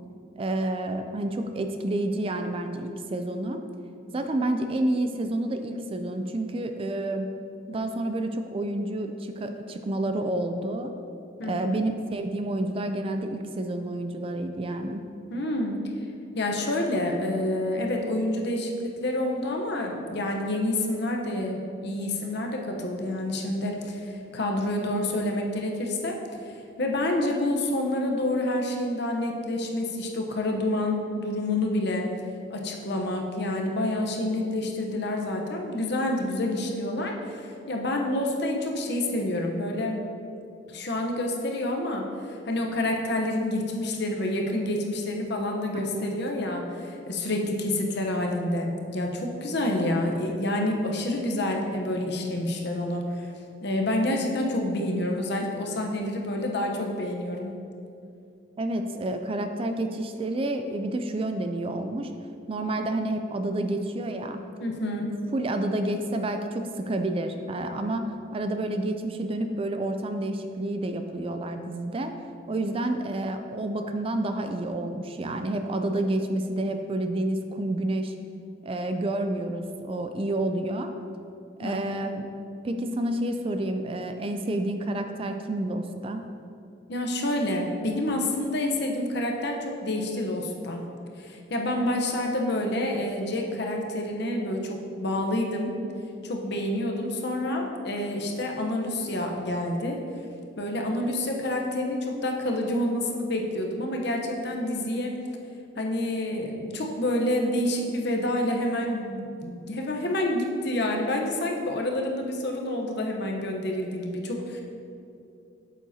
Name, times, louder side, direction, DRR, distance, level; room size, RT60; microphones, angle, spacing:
voice 1, 0.4-3.6 4.1-7.3 7.7-10.9 11.4-15.0 45.9-46.1 58.6-62.1 62.5-64.4 65.3-72.1 72.5-78.1 78.6-80.9 81.6-82.3 82.6-86.3, right 1 dB, 30° right, 6 dB, 0.3 m, -29 dB
voice 2, 11.4-11.8 15.3-15.8 16.3-32.0 32.5-40.0 40.7-53.3 53.6-57.5 64.6-65.1 81.6-81.8 86.9-90.8 91.2-95.7 96.2-100.0 100.6-105.1 105.8-114.6, left 1 dB, 60° left, 1 dB, 0.9 m, -28 dB
8.6 x 7.3 x 2.8 m, 2.6 s
head